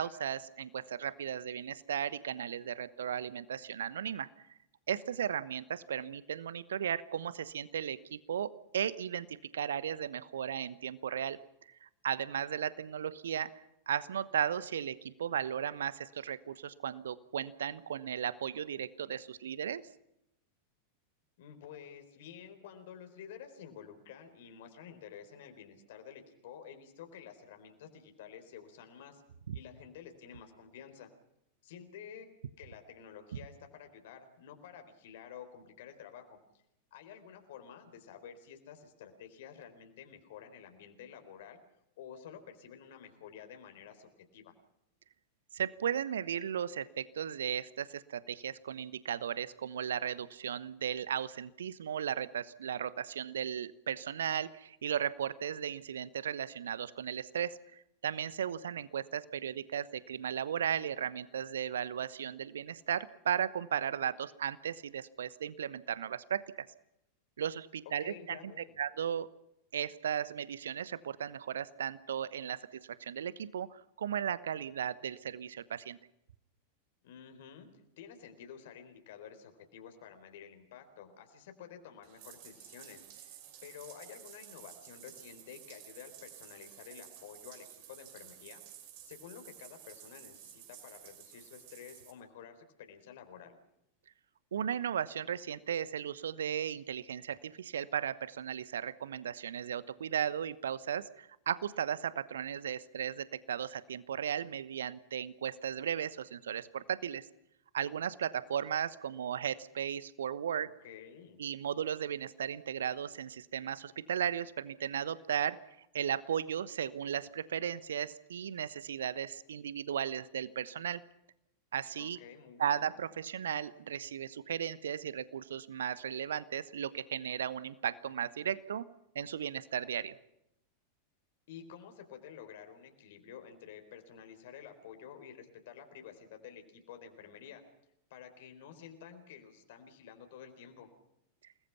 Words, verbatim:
pausas, encuestas rápidas de bienestar y canales de retroalimentación anónima. Estas herramientas permiten monitorear cómo se siente el equipo e identificar áreas de mejora en tiempo real. Además de la tecnología, ¿has notado si el equipo valora más estos recursos cuando cuentan con el apoyo directo de sus líderes? Mm, Pues bien, cuando los líderes se involucran y muestran interés en el bienestar del equipo, he visto que las herramientas digitales se usan más y la gente les tiene más confianza. Siente que la tecnología está para ayudar, no para vigilar o complicar el trabajo. ¿Hay alguna forma de saber si estas estrategias realmente mejoran el ambiente laboral o solo perciben una mejoría de manera subjetiva? Se pueden medir los efectos de estas estrategias con indicadores como la reducción del ausentismo, la, retas- la rotación del personal y los reportes de incidentes relacionados con el estrés. También se usan encuestas periódicas de clima laboral y herramientas de evaluación del bienestar para comparar datos antes y después de implementar nuevas prácticas. Los Ok, hospitales que han ya veo. integrado estas mediciones reportan mejoras tanto en la satisfacción del equipo como en la calidad del servicio al paciente. Ujú. Tiene sentido usar indicadores objetivos para medir el impacto, así se puede tomar mejores decisiones. Pero ¿hay alguna innovación reciente que ayude al personalizar el apoyo al equipo de enfermería, según lo que cada persona necesita para reducir su estrés o mejorar su experiencia laboral? Una innovación reciente es el uso de inteligencia artificial para personalizar recomendaciones de autocuidado y pausas ajustadas a patrones de estrés detectados a tiempo real mediante encuestas breves o sensores portátiles. Algunas plataformas como Headspace for Work Ok. y módulos de bienestar integrados en sistemas hospitalarios permiten adoptar el apoyo según las preferencias y necesidades individuales del personal. Ok, Así, muy cada bien. profesional recibe sugerencias y recursos más relevantes, lo que genera un impacto más directo en su bienestar diario. ¿Y cómo se puede lograr un equilibrio entre personalizar el apoyo y respetar la privacidad del equipo de enfermería para que no sientan que los están vigilando todo el tiempo?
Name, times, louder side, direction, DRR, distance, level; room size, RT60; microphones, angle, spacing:
voice 1, 0.0-4.3 4.9-11.4 11.8-13.5 13.9-19.8 29.5-29.6 45.5-66.7 67.4-68.4 68.8-69.3 69.7-76.0 94.5-107.3 107.7-110.7 111.4-115.6 115.9-121.0 121.7-122.2 122.6-128.8 129.1-130.1, right 9 dB, 65° right, 18 dB, 1.0 m, -36 dB
voice 2, 21.4-29.2 29.5-31.1 31.6-32.3 32.6-36.4 36.9-41.6 42.0-44.5 68.0-68.8 77.0-88.6 89.0-93.6 110.6-111.4 122.0-123.0 131.5-137.6 138.1-140.9, left 8 dB, 55° left, 6 dB, 4.0 m, -51 dB
Bathtub (filling or washing), 82.0-92.1, right 11 dB, 45° right, 5.6 m, -53 dB
29.0 x 20.5 x 5.9 m, 0.82 s
figure-of-eight pair, 90°, 0 cm